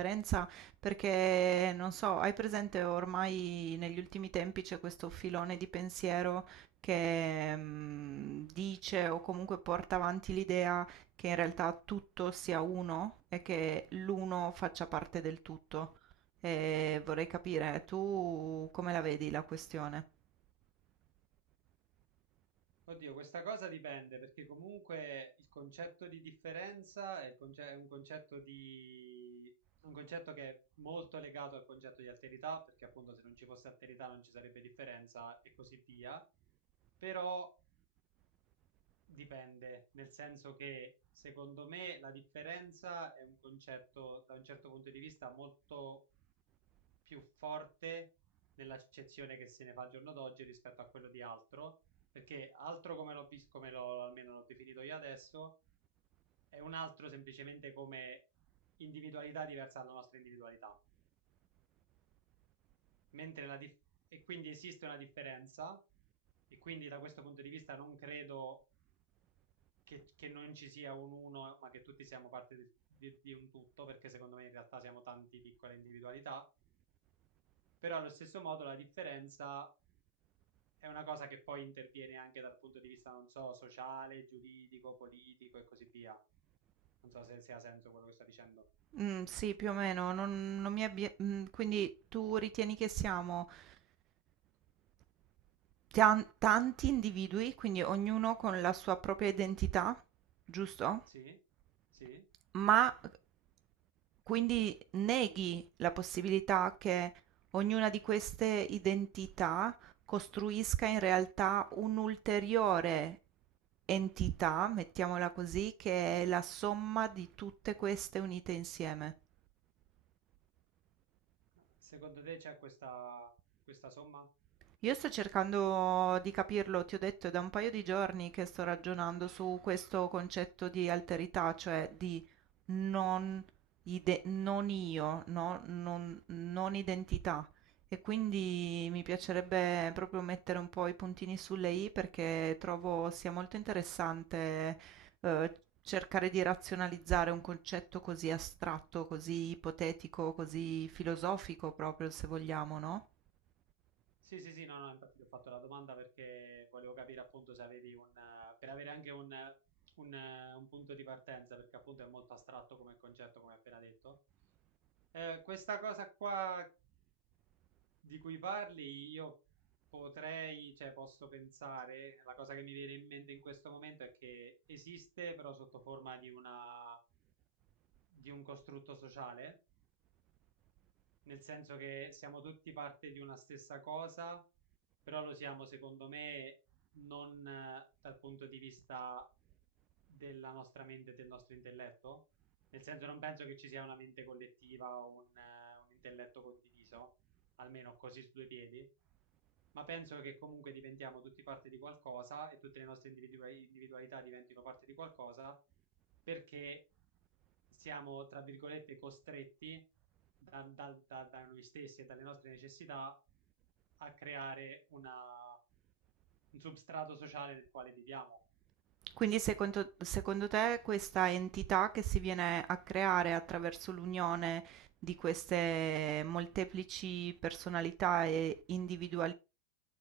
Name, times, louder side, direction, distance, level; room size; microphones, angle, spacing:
voice 1, 0.0-15.9 16.4-20.0 88.9-93.8 95.9-100.0 100.5-101.0 102.5-103.1 104.3-107.1 107.5-113.2 113.9-119.1 124.8-132.2 132.7-133.4 133.9-137.5 138.0-145.5 145.8-153.0 219.2-229.3, right 11 dB, 25° right, 0.4 m, -35 dB
voice 2, 22.9-29.5 29.8-36.2 37.0-37.5 39.1-46.0 47.1-48.1 48.6-51.7 52.1-55.5 56.5-58.2 58.8-60.7 63.1-63.7 64.1-65.8 66.6-68.6 69.9-76.5 77.8-79.7 80.8-86.2 87.0-88.6 101.1-101.4 101.9-102.2 121.8-123.3 123.7-124.3 154.2-159.5 160.0-164.2 165.1-166.7 168.0-169.3 169.9-177.0 178.1-179.6 181.3-184.4 185.1-186.5 186.9-189.3 190.1-192.2 192.7-197.1 197.6-198.9 199.7-205.6 206.3-206.8 207.8-209.8 210.4-213.2 214.0-215.6 216.5-218.4, right 6 dB, 80° right, 2.0 m, -47 dB
7.6 x 4.4 x 4.4 m
supercardioid pair, 175°, 0 cm